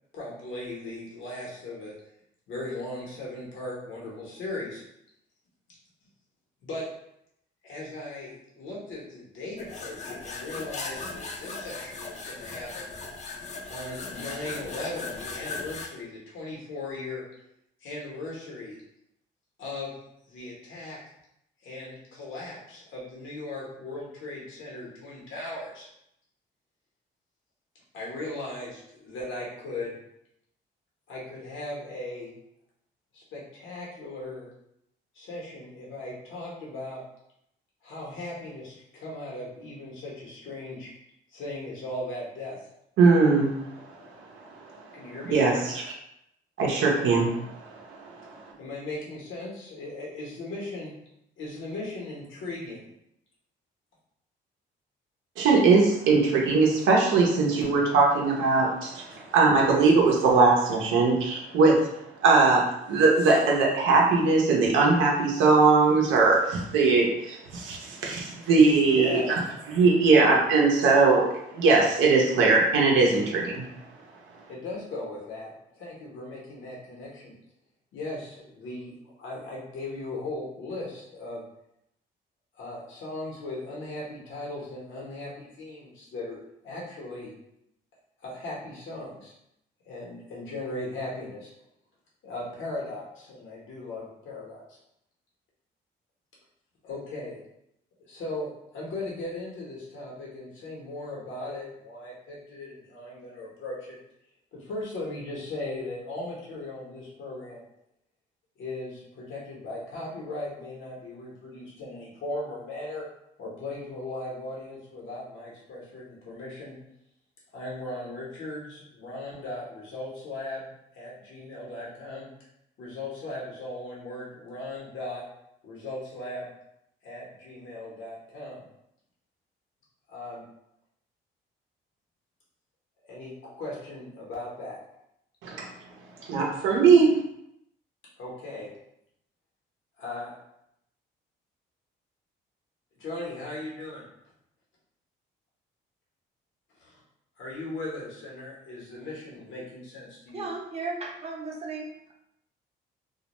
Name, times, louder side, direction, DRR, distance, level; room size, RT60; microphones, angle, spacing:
voice 1, 0.1-1.9 2.5-4.8 6.6-6.9 7.6-12.9 13.7-17.2 17.8-18.8 19.6-19.9 20.3-21.0 21.6-25.9 27.9-30.0 31.1-32.3 33.1-34.5 35.1-37.0 37.8-40.9 41.3-42.6 44.9-45.6 48.6-50.9 51.4-52.9 61.4-61.5 68.9-69.4 74.5-77.3 77.9-81.4 82.6-86.4 86.6-87.3 88.2-89.3 89.8-91.5 92.2-94.8 96.8-97.4 98.0-104.0 104.5-107.6 108.6-113.0 113.4-116.8 117.5-120.7 120.9-122.3 122.8-125.2 125.6-126.5 127.0-128.6 130.1-130.4 133.1-134.8 138.2-138.7 140.0-140.3 143.0-144.0 146.8-147.0 147.4-150.5, left 2 dB, 80° left, -5 dB, 0.9 m, -38 dB
sound 1, 9.6-15.9, left 3 dB, 35° left, 0.4 m, -38 dB
voice 2, 43.0-43.5 45.3-45.8 46.6-48.5 55.4-61.9 62.2-69.2 69.7-73.6 135.4-135.7 136.2-137.2, right 4 dB, 90° right, -1 dB, 0.6 m, -21 dB
voice 3, 150.3-152.1, right 3 dB, 30° right, -1 dB, 0.6 m, -35 dB
2.2 x 2.1 x 2.9 m, 0.78 s
cardioid pair, 90°, 20 cm